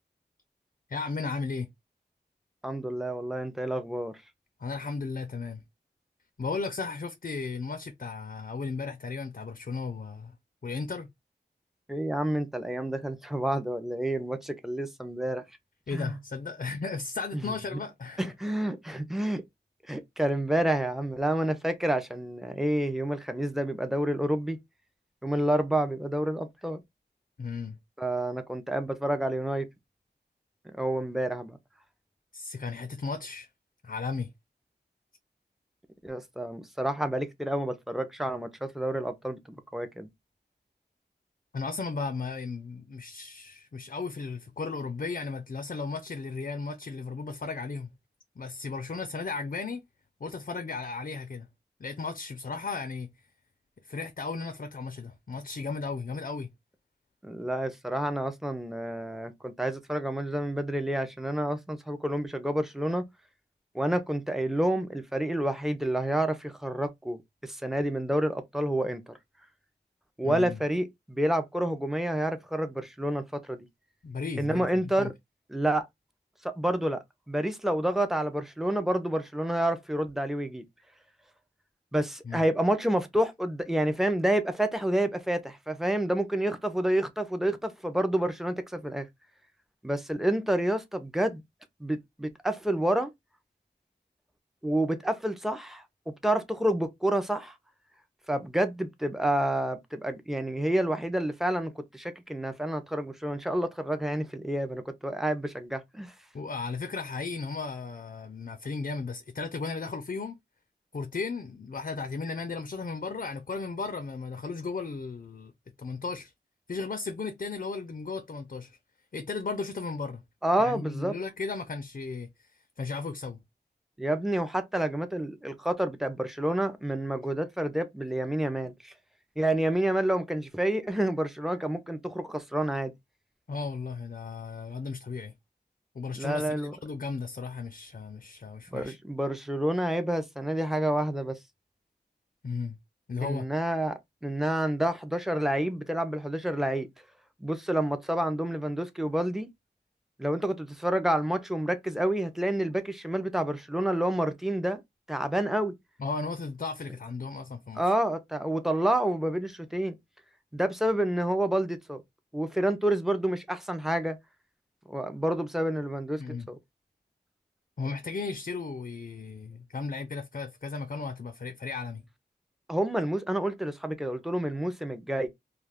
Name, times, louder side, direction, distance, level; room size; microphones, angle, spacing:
voice 1, 0.9-1.7 4.6-5.6 6.4-10.3 10.6-11.1 15.9-18.3 27.4-27.8 32.3-33.5 33.8-34.3 41.5-47.9 48.4-49.8 50.2-51.5 51.8-53.1 53.8-56.5 70.2-70.6 74.0-75.1 82.2-82.4 106.3-110.4 110.9-115.5 115.8-116.3 116.7-118.8 119.1-120.2 120.6-122.3 122.8-123.4 133.5-135.3 135.9-139.0 142.4-142.8 143.1-143.5 156.0-157.9 166.2-166.5 167.8-172.0, left 4 dB, 50° left, 0.5 m, -35 dB
voice 2, 2.6-4.1 11.9-15.4 15.9-16.2 17.3-17.8 18.2-19.4 19.9-24.6 25.2-26.8 28.0-29.7 30.7-31.6 36.0-39.4 39.7-40.1 57.2-63.1 63.7-69.0 70.2-73.7 74.4-75.1 75.5-75.9 76.4-77.0 77.3-80.6 81.9-89.1 89.8-91.4 91.8-93.1 94.6-97.5 98.3-106.1 120.4-121.2 124.0-128.9 129.4-132.9 136.1-136.7 138.7-141.4 143.2-146.9 147.4-149.5 150.2-154.8 155.1-155.7 157.8-159.9 160.5-162.0 162.3-164.2 164.9-166.2 166.5-166.6 172.7-175.3, right 1 dB, ahead, 0.5 m, -29 dB
2.3 x 2.3 x 3.4 m
wide cardioid pair, 65°, 19 cm